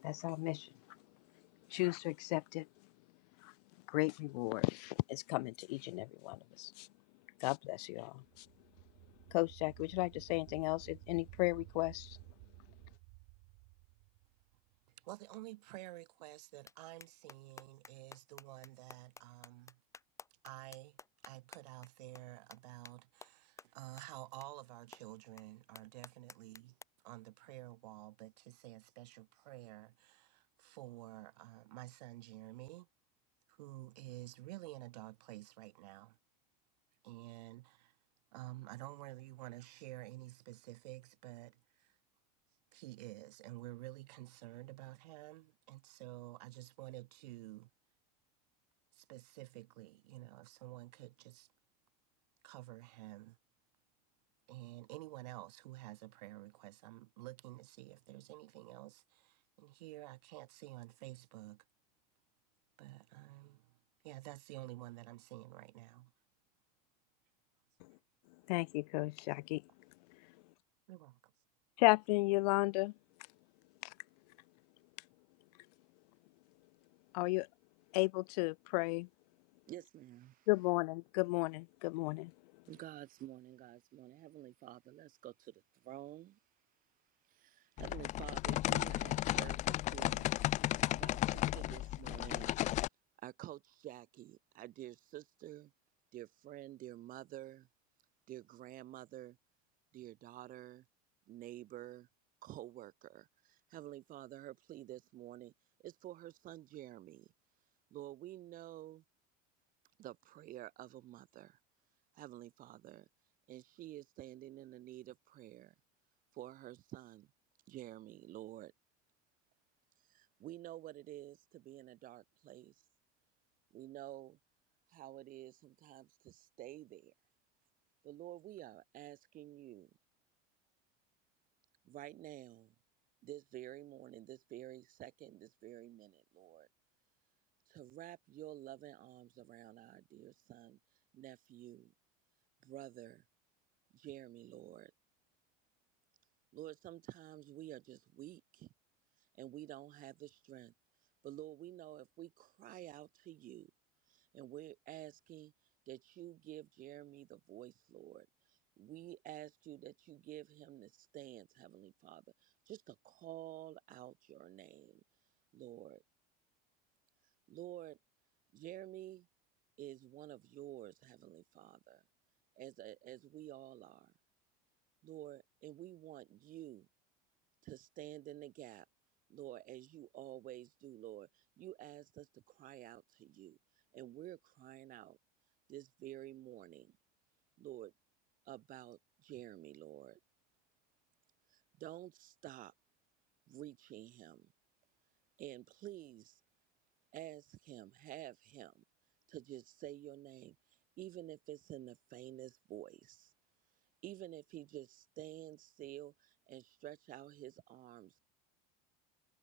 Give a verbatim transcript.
That's our mission. Choose to accept it. Great reward is coming to each and every one of us. God bless you all. Coach Jackie, would you like to say anything else? Any prayer requests? Well, the only prayer request that I'm seeing is the one that um, I I put out there about uh, how all of our children are definitely on the prayer wall, but to say a special prayer for uh, my son Jeremy, who is really in a dark place right now. And um, I don't really want to share any specifics, but he is, and we're really concerned about him. And so I just wanted to specifically, you know, if someone could just cover him, and anyone else who has a prayer request. I'm looking to see if there's anything else in here I can't see on Facebook. But, um, yeah, that's the only one that I'm seeing right now. Thank you, Coach Jackie. You're welcome. Chaplain Yolanda, are you able to pray? Yes, ma'am. Good morning. Good morning. Good morning. God's morning, God's morning. Heavenly Father, let's go to the throne. Heavenly Father, this morning, our Coach Jackie, our dear sister, dear friend, dear mother, dear grandmother, dear daughter, neighbor, co-worker. Heavenly Father, her plea this morning is for her son Jeremy. Lord, we know the prayer of a mother, Heavenly Father, and she is standing in the need of prayer for her son Jeremy, Lord. We know what it is to be in a dark place. We know how it is sometimes to stay there. But Lord, we are asking you right now, this very morning, this very second, this very minute, Lord, to wrap your loving arms around our dear son, nephew, brother, Jeremy, Lord. Lord, sometimes we are just weak and we don't have the strength. But Lord, we know if we cry out to you and we're asking that you give Jeremy the voice, Lord. We ask you that you give him the stance, Heavenly Father, just to call out your name, Lord. Lord, Jeremy is one of yours, Heavenly Father, as a, as we all are, Lord, and we want you to stand in the gap, Lord, as you always do, Lord. You asked us to cry out to you, and we're crying out this very morning, Lord, about Jeremy, Lord. Don't stop reaching him, and please ask him, have him to just say your name, even if it's in the faintest voice, even if he just stands still and stretch out his arms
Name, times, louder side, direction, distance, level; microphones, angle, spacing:
voice 1, 0.0-0.7 1.7-2.7 3.4-3.5 3.9-6.9 7.4-8.4 9.3-12.2 68.5-69.6 71.8-72.9 77.1-77.5 77.9-79.1 80.5-82.3, left 24 dB, 75° left, 0.6 m, -34 dB
sound 1, 8.0-14.9, right 40 dB or more, 65° right, 2.3 m, -56 dB
voice 2, 15.0-19.8 20.4-21.0 21.3-26.8 27.0-32.9 33.5-36.2 37.0-37.9 38.3-41.9 42.7-47.7 48.9-51.5 52.4-53.4 54.5-61.6 62.8-63.7 64.0-66.1 70.9-71.3, right 19 dB, 85° right, 3.4 m, -51 dB
sound 2, 16.7-16.8 17.0-21.9 22.1-22.2 22.5-22.6 22.8-22.9 23.2-23.3 23.6-23.7 24.0-24.1 24.4-24.5 24.9-25.0 25.4-25.5 25.8-26.8, left 4 dB, 15° left, 7.9 m, -53 dB
voice 3, 79.7-80.5 82.7-86.4 87.3-90.3 90.9-92.5 93.2-95.7 96.1-97.7 98.3-99.4 99.9-100.9 101.3-102.1 102.4-105.5 105.8-107.3 107.9-109.0 110.0-111.6 112.1-113.1 113.5-115.7 116.3-117.3 117.7-118.7 120.1-122.7 123.7-124.4 124.9-127.1 128.0-129.9 131.8-132.7 133.2-136.7 137.7-140.8 141.1-141.9 142.6-143.2 143.9-144.9 146.5-148.7 149.4-150.7 151.2-153.7 154.1-155.5 155.9-158.3 158.8-165.0 165.5-166.0 167.5-168.0 168.5-169.3 169.8-172.0 172.6-174.1 175.0-176.9 177.6-178.9 179.3-183.6 183.9-185.2 185.7-187.0 187.6-187.9 188.4-190.2 191.5-192.7 193.5-194.5 195.4-196.4 197.1-198.8 199.3-200.6 201.0-203.3 204.0-208.2, right 14 dB, 45° right, 4.3 m, -50 dB
sound 3, 87.8-92.9, left 15 dB, 35° left, 0.6 m, -34 dB
supercardioid pair, 135°, 20 cm